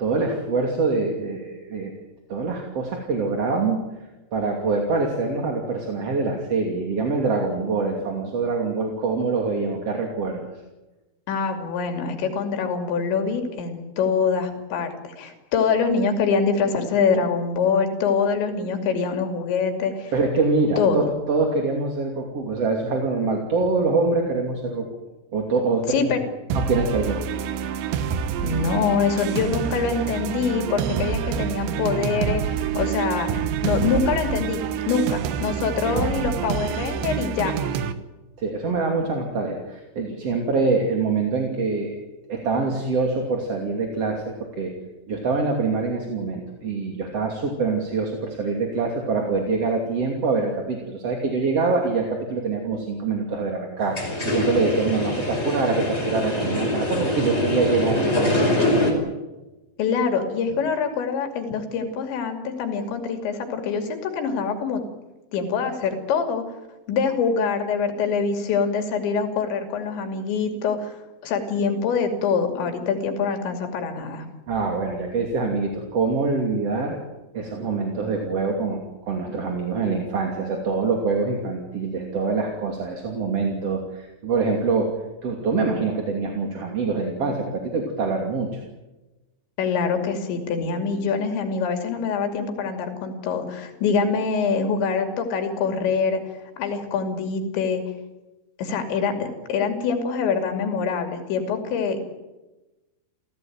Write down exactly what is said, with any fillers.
todo el esfuerzo de, de- de todas las cosas que lográbamos para poder parecernos a los personajes de la serie. Dígame el Dragon Ball, el famoso Dragon Ball, ¿cómo lo veíamos? ¿Qué recuerdos? Ah, bueno, es que con Dragon Ball lo vi en todas partes. Todos los niños querían disfrazarse de Dragon Ball, todos los niños querían los juguetes, Pero es que mira, todo. to- todos queríamos ser Goku, o sea, eso es algo normal. Todos los hombres queremos ser Goku, o, to- o Sí, pero no quieren ser Goku. no, eso yo nunca lo entendí, porque creían que tenían poderes, o sea, no, nunca lo entendí, nunca. Nosotros y los Power Rangers y ya. Sí, eso me da mucha nostalgia. Eh, yo Siempre el momento en que estaba ansioso por salir de clase, porque yo estaba en la primaria en ese momento y yo estaba súper ansioso por salir de clase para poder llegar a tiempo a ver el capítulo. Tú sabes que yo llegaba y ya el capítulo tenía como cinco minutos de haber arrancado. Y siempre le decía a mi mamá que se apurara, que se apurara, que no me apurara, porque yo quería llegar a tiempo. Claro, y es que uno recuerda en los tiempos de antes también con tristeza, porque yo siento que nos daba como tiempo de hacer todo, de jugar, de ver televisión, de salir a correr con los amiguitos, o sea, tiempo de todo. Ahorita el tiempo no alcanza para nada. Ah, bueno, ya que dices amiguitos, ¿cómo olvidar esos momentos de juego con, con nuestros amigos en la infancia? O sea, todos los juegos infantiles, todas las cosas, esos momentos. Por ejemplo, tú, tú me imagino que tenías muchos amigos de la infancia, porque a ti te gusta hablar mucho. Claro que sí, tenía millones de amigos, a veces no me daba tiempo para andar con todo. Dígame, jugar, tocar y correr, al escondite, o sea, eran, eran tiempos de verdad memorables, tiempos que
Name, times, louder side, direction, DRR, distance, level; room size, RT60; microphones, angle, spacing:
voice 1, 0.0-1.9 2.3-3.8 4.3-10.5 20.1-24.9 25.3-25.8 26.5-27.2 38.4-42.0 42.3-44.7 45.1-58.7 74.5-77.0 77.3-78.8 79.1-84.9 85.2-88.6, right 4 dB, 40° right, 2 dB, 3.3 m, -24 dB
voice 2, 11.3-20.1 20.8-21.1 25.9-26.2 28.4-37.6 59.8-64.8 65.3-66.4 66.9-74.3 89.6-96.2 96.6-97.8 98.6-102.1, left 5 dB, 90° left, 5 dB, 4.9 m, -24 dB
sound 1, 26.5-37.9, right 8 dB, 80° right, 3.5 m, -27 dB
sound 2, 53.8-58.9, left 1 dB, 15° left, 5.5 m, -24 dB
29.5 x 16.0 x 9.3 m, 1.1 s
omnidirectional pair, 5.0 m